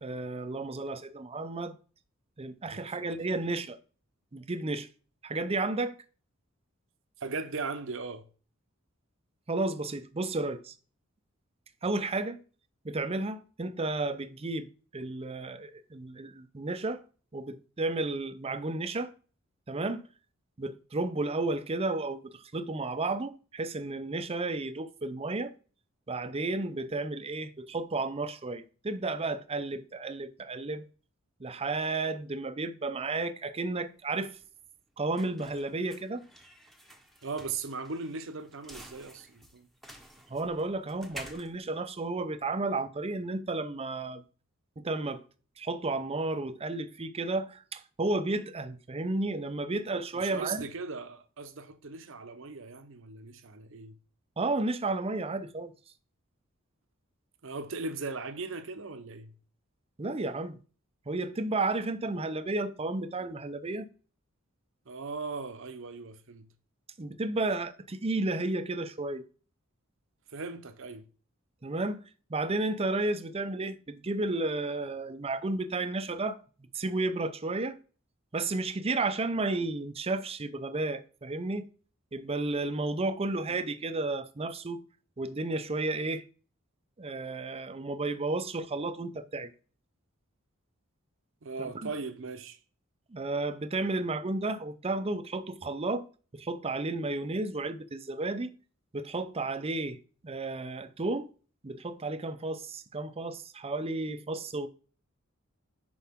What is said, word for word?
آه اللهم صل على سيدنا محمد. اخر حاجه اللي هي النشا، بتجيب نشا. الحاجات دي عندك؟ الحاجات دي عندي اه. خلاص بسيط. بص يا ريس، اول حاجه بتعملها انت بتجيب النشا وبتعمل معجون نشا، تمام؟ بتربه الاول كده او بتخلطه مع بعضه بحيث ان النشا يدوب في الميه. بعدين بتعمل ايه؟ بتحطه على النار شويه، تبدا بقى تقلب تقلب تقلب لحد ما بيبقى معاك اكنك عارف قوام المهلبيه كده. اه بس معجون النشا ده بيتعمل ازاي اصلا؟ هو انا بقول لك اهو، معجون النشا نفسه هو بيتعمل عن طريق ان انت لما انت لما بتحطه على النار وتقلب فيه كده هو بيتقل، فاهمني؟ لما بيتقل شويه معاك. قصدي كده، قصدي احط نشا على ميه يعني ولا نشا على ايه؟ اه نشا على ميه عادي خالص. اه بتقلب زي العجينه كده ولا ايه؟ لا يا عم، هي بتبقى عارف انت المهلبيه، القوام بتاع المهلبيه. اه ايوه ايوه فهمت. بتبقى تقيله هي كده شويه. فهمتك ايوه. تمام. بعدين انت يا ريس بتعمل ايه؟ بتجيب المعجون بتاع النشا ده بتسيبه يبرد شويه، بس مش كتير عشان ما ينشفش بغباء، فاهمني؟ يبقى الموضوع كله هادي كده في نفسه والدنيا شويه ايه آه وما بيبوظش الخلاط وانت بتعجن. اه طيب ماشي. آه بتعمل المعجون ده وبتاخده وبتحطه في خلاط، بتحط عليه المايونيز وعلبه الزبادي، بتحط عليه آه توم، بتحط عليه كام فص كام فص حوالي فص و...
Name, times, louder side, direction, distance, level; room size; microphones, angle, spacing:
voice 1, 0.0-1.7 2.4-3.8 4.3-4.9 5.2-5.9 9.5-10.7 11.8-12.4 12.8-14.7 14.9-17.0 17.3-19.1 19.7-20.0 20.6-25.5 26.1-30.9 31.4-34.4 35.0-36.2 40.3-44.2 44.8-45.2 45.6-50.7 54.4-55.7 60.0-60.6 61.1-63.9 67.0-69.2 71.6-72.0 72.3-76.4 76.7-77.8 78.3-81.7 82.1-84.8 85.2-86.2 87.0-89.5 91.6-91.9 93.1-96.0 96.3-98.5 98.9-100.0 100.2-101.3 101.6-104.7, right 2 dB, 30° right, 0.6 m, -32 dB
voice 2, 7.2-8.3 37.2-39.7 50.2-54.0 57.4-59.3 64.9-66.5 70.3-71.0 91.4-92.6, right 4 dB, 70° right, 0.8 m, -38 dB
sound 1, 33.6-42.7, right 1 dB, ahead, 1.0 m, -51 dB
10.0 x 4.7 x 3.6 m
head